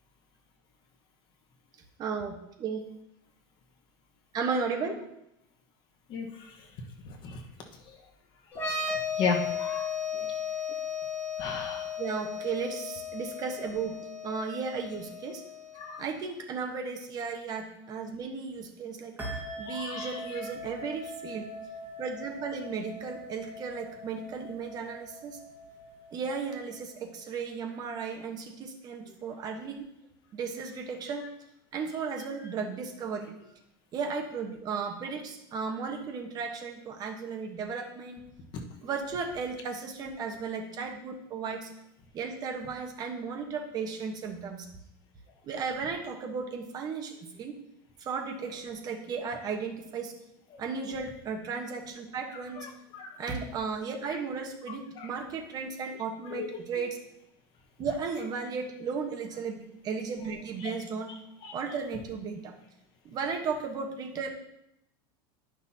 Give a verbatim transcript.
Uh, in, am I audible? Yes. Yeah. Yeah, okay, let's discuss about uh, A I use case. I think nowadays A I ha- has many use cases like we usually use in every field. For example, in medical healthcare, like medical image analysis, A I analysis X-ray, M R I, and C T scans for early disease detection, and for as well drug discovery. A I produ- uh, predicts uh, molecule interaction to accelerate development. Virtual health assistant as well as chatbot provides health advice and monitor patient symptoms. We- uh, When I talk about in financial field, fraud detections like A I identifies unusual uh, transaction patterns and uh, A I models predict market trends and automate trades. A I evaluate loan eligib- eligibility based on alternative data. When I talk about retail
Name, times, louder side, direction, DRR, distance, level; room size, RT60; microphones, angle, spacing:
voice 1, 2.0-2.8 4.3-5.0 10.1-10.3 12.0-14.0 14.2-15.4 16.0-19.2 19.6-21.5 22.0-25.4 26.1-29.9 30.3-31.3 31.7-33.3 33.9-38.2 38.8-41.7 42.1-44.7 45.4-47.5 48.0-50.1 50.6-52.7 53.2-57.0 57.8-61.1 61.5-62.5 63.0-64.3, right 5 dB, 30° right, 3 dB, 1.2 m, -35 dB
voice 2, 6.1-6.6 7.0-7.4 7.9-8.0 8.5-8.7 9.2-9.9 11.4-11.9 15.8-16.0 19.6-20.4 50.5-50.6 52.6-53.1 54.1-54.2 54.7-55.1 56.3-56.6 60.6-60.8 61.4-61.5, left 5 dB, 40° left, 2 dB, 1.3 m, -35 dB
sound 1, 8.5-16.0, left 6 dB, 20° left, 3.0 m, -35 dB
sound 2, 19.2-27.3, equal, 15° right, 1.6 m, -43 dB
10.5 x 6.0 x 2.8 m, 0.81 s
supercardioid pair, 140°, 12 cm